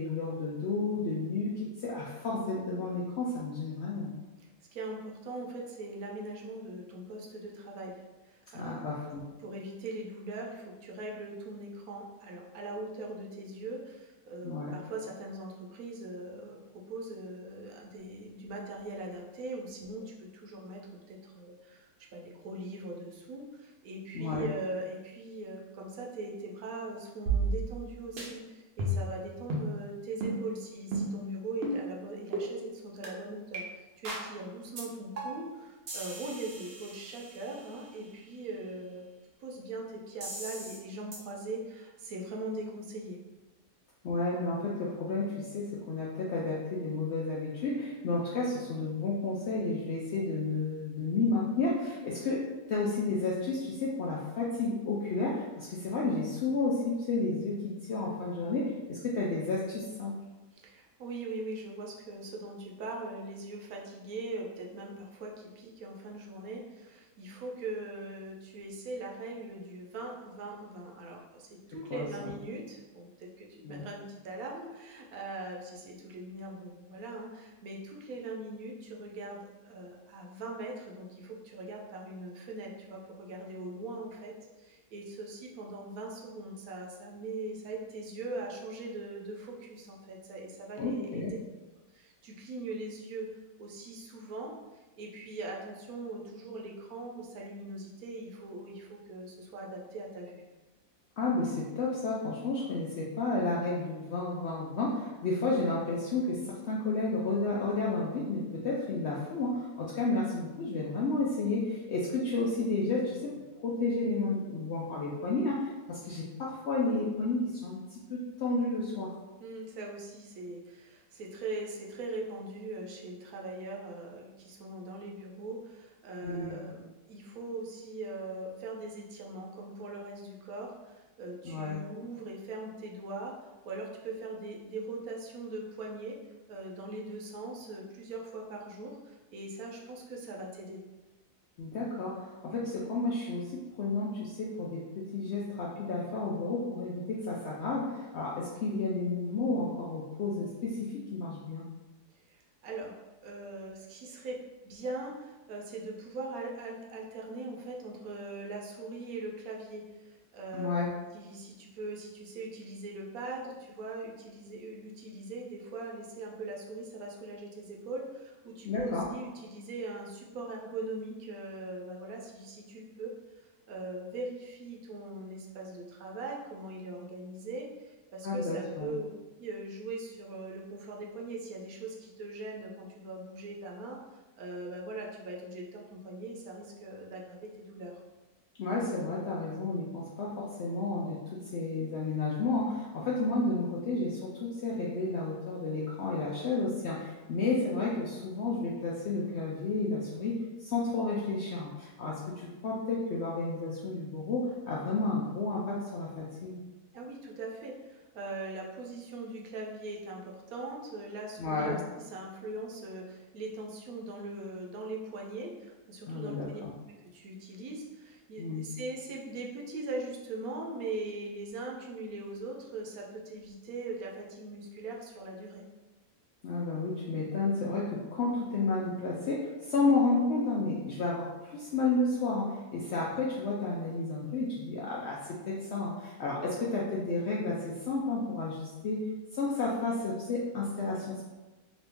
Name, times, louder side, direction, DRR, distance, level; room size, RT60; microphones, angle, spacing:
voice 1, 0.0-4.2 8.5-9.2 14.4-14.8 24.1-24.4 44.0-52.4 52.7-60.1 71.9-72.3 73.6-73.9 90.8-91.3 101.2-113.3 113.6-119.1 126.2-126.6 131.4-131.8 141.6-144.8 145.1-151.6 160.5-160.9 168.6-169.1 178.2-178.9 188.6-191.2 191.5-206.6 211.4-211.8 216.1-216.7 218.4-218.7 226.4-235.2 235.4-239.0 239.3-241.3, left 3 dB, 70° left, -5 dB, 0.6 m, -32 dB
voice 2, 4.7-8.9 9.4-20.8 21.1-21.9 22.1-39.0 39.4-43.2 60.5-91.4 91.9-93.3 93.6-94.6 95.0-100.4 119.4-136.2 136.5-140.8 152.3-160.7 161.1-179.1 179.4-188.0 206.9-211.8 212.1-216.6 217.1-225.6, right 2 dB, 75° right, -1 dB, 1.0 m, -41 dB
sound 1, 27.3-27.9 28.2-28.3 28.8-29.1 29.5-29.7 30.2-30.4 30.9-31.2 31.6-31.8 32.3-32.5 33.0-33.1 33.5-33.6 34.0-34.3 34.8-34.9 35.2-35.5 35.9-37.7 40.2-40.8 41.1-41.2, right 2 dB, 55° right, 0.7 m, -34 dB
2.9 x 2.7 x 3.4 m, 1.1 s
omnidirectional pair, 1.6 m